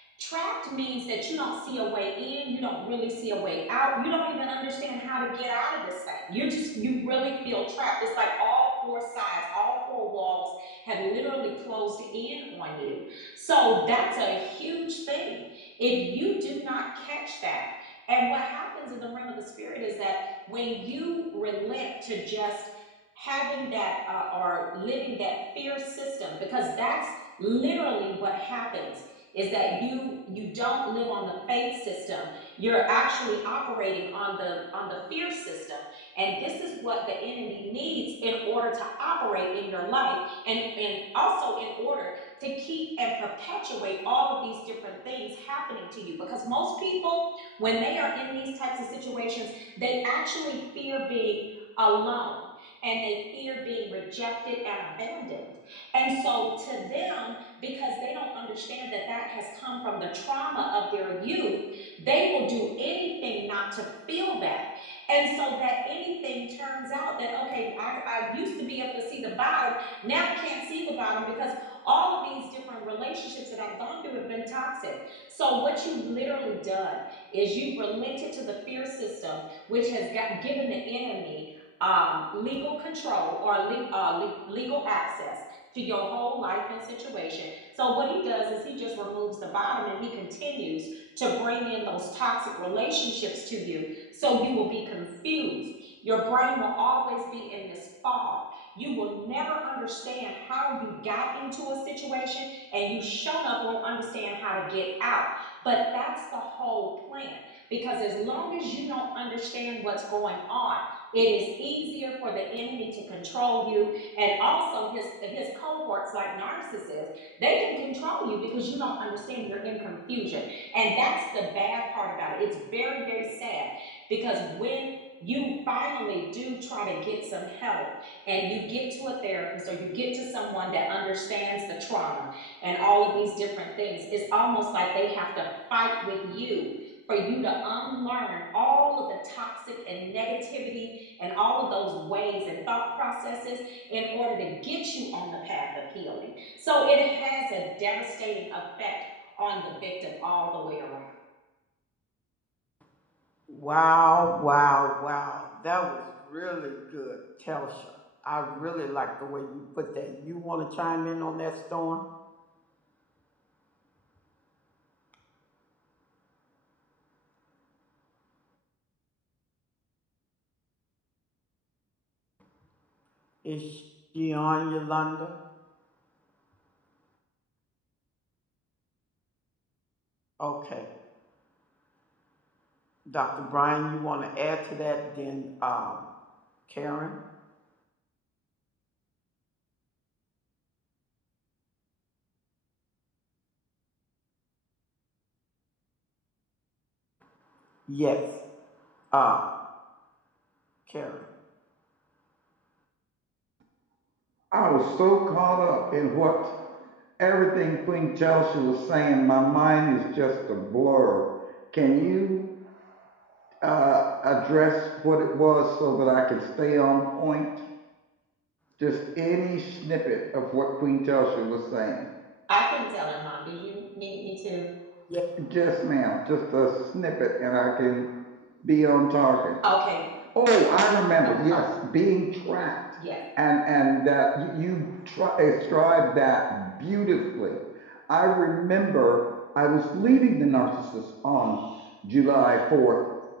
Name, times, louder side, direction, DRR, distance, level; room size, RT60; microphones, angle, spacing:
voice 1, 0.0-20.1 20.5-22.8 23.2-27.0 27.4-28.9 29.3-51.4 51.8-81.4 81.8-97.8 98.0-110.8 111.1-124.9 125.2-135.4 135.7-139.5 139.8-145.7 145.9-148.9 149.4-151.1 222.5-224.7 229.6-230.0 231.2-231.6 233.0-233.2, right 1 dB, 75° right, -3 dB, 1.8 m, -29 dB
voice 2, 153.5-157.9 158.2-162.0 173.4-173.8 174.1-175.4 180.4-180.9 183.1-186.0 186.7-187.2 197.9-198.2 199.1-199.4 200.9-201.2 225.1-225.2, equal, 5° left, 1 dB, 0.7 m, -28 dB
voice 3, 204.5-206.8 207.2-211.2 211.7-212.4 213.6-217.5 218.8-222.0 225.4-228.2 228.6-229.6 230.4-231.6 231.9-232.7 233.4-237.6 237.9-239.2 239.6-243.0, right 4 dB, 35° right, 2 dB, 0.7 m, -23 dB
8.3 x 4.6 x 2.9 m, 1.1 s
cardioid pair, 90°, 30 cm